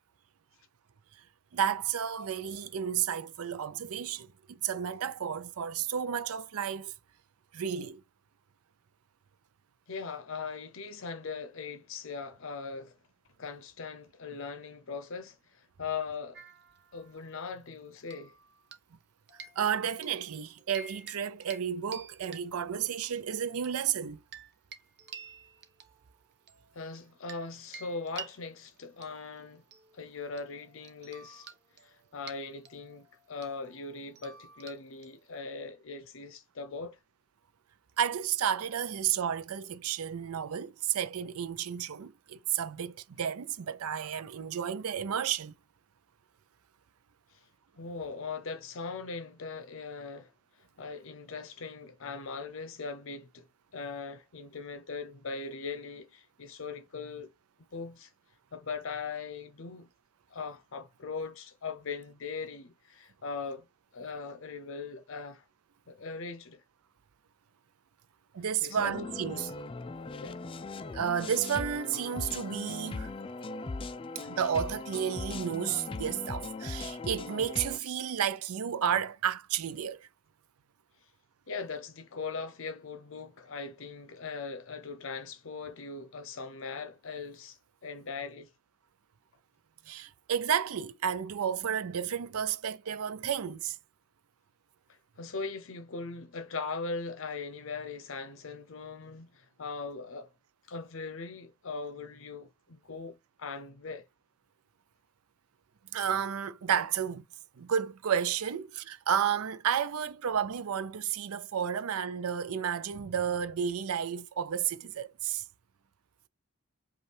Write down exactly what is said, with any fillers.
That's a very insightful observation. It's a metaphor for so much of life, really. Yeah, uh, it is, and uh, it's a, a constant learning process. Uh, uh, would not you say? Uh, definitely. Every trip, every book, every conversation is a new lesson. Uh, uh, so, what's next on uh, your uh, reading list? Uh, anything uh, you read particularly uh, exist about? I just started a historical fiction novel set in ancient Rome. It's a bit dense, but I am enjoying the immersion. Oh, uh, that sound inter- uh, uh, interesting. I'm always a bit uh, intimidated by really historical books, uh, but I do uh, approach uh, when they uh, uh, revel uh, uh, reached This one researched. seems uh, this one seems to be the author clearly knows their stuff. It makes you feel like you are actually there. Yeah, that's the goal of a good book, I think, uh, uh, to transport you uh, somewhere else entirely. Exactly, and to offer a different perspective on things. So, if you could uh, travel uh, anywhere is ancient Rome, uh, uh, uh, very uh, will you go and where? Um, that's a good question. Um, I would probably want to see the forum and uh, imagine the daily life of the citizens.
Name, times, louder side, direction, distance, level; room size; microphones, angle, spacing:
voice 1, 1.5-6.9 7.5-8.0 19.6-24.2 38.0-45.5 68.3-69.5 70.9-73.1 74.1-80.1 89.9-93.8 105.9-107.2 107.6-115.4, right 8 dB, 80° right, 0.5 m, -32 dB
voice 2, 9.9-12.9 13.4-16.5 16.9-18.4 26.7-29.6 29.9-31.5 31.8-37.0 47.3-47.4 47.8-50.3 50.8-53.5 53.7-57.3 57.7-58.1 58.5-59.9 60.3-63.7 63.9-65.4 65.9-66.6 68.6-68.9 69.3-69.5 70.2-70.4 81.5-88.5 94.9-100.3 100.7-104.1, left 4 dB, 60° left, 0.6 m, -40 dB
sound 1, 16.3-17.4 18.1-19.0 19.3-20.2 20.6-21.1 21.4-21.6 21.9-23.1 23.6-27.5 27.7-35.4, right 6 dB, 50° right, 0.8 m, -50 dB
sound 2, 68.7-77.8, left 3 dB, 25° left, 0.3 m, -39 dB
5.3 x 2.4 x 3.3 m
head